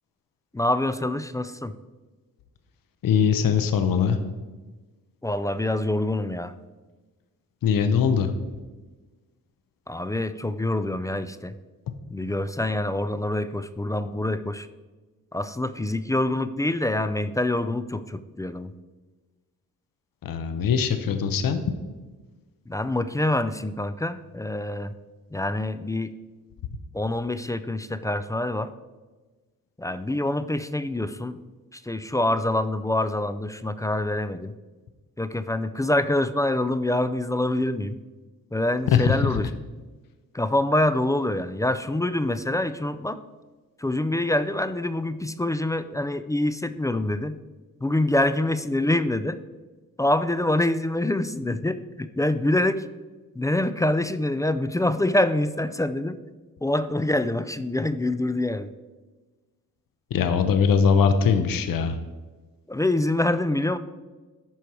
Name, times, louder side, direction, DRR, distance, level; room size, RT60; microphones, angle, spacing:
voice 1, 0.5-1.7 5.2-6.5 9.9-11.5 12.1-14.7 15.3-18.7 22.7-24.9 25.3-26.1 26.9-28.7 29.8-31.4 31.7-34.5 35.2-38.0 38.5-39.5 40.3-43.2 43.8-47.4 47.8-49.4 50.0-52.8 53.4-56.2 56.6-58.7 62.7-63.8, left 1 dB, 10° left, 13 dB, 0.3 m, -25 dB
voice 2, 3.0-4.2 7.6-8.3 20.2-21.6 38.9-39.5 60.1-62.0, left 6 dB, 70° left, 9 dB, 0.8 m, -21 dB
11.5 x 4.5 x 4.8 m, 1.3 s
cardioid pair, 90°, 35 cm